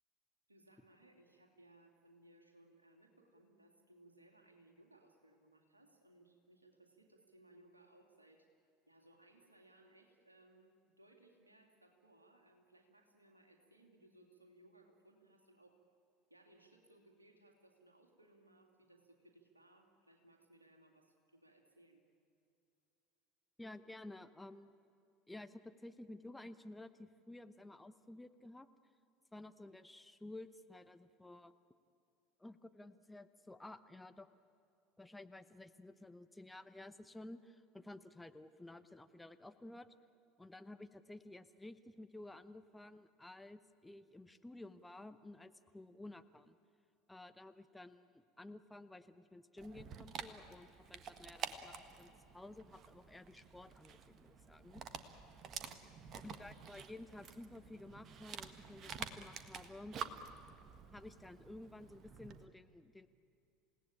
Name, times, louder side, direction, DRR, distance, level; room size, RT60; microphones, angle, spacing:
voice 1, 0.5-8.5 8.9-15.8 16.3-22.0 55.5-55.9, right 1 dB, 85° right, 3 dB, 2.6 m, -65 dB
voice 2, 23.6-24.7 25.3-28.7 29.3-31.5 32.4-34.3 35.0-39.9 40.4-46.6 47.1-54.8 56.2-60.0 60.9-63.1, left 2 dB, 10° left, 10 dB, 1.0 m, -53 dB
Dog, 49.6-62.5, right 7 dB, 40° right, 1.5 m, -49 dB
28.0 x 17.5 x 8.9 m, 2.6 s
figure-of-eight pair, 70°, 0 cm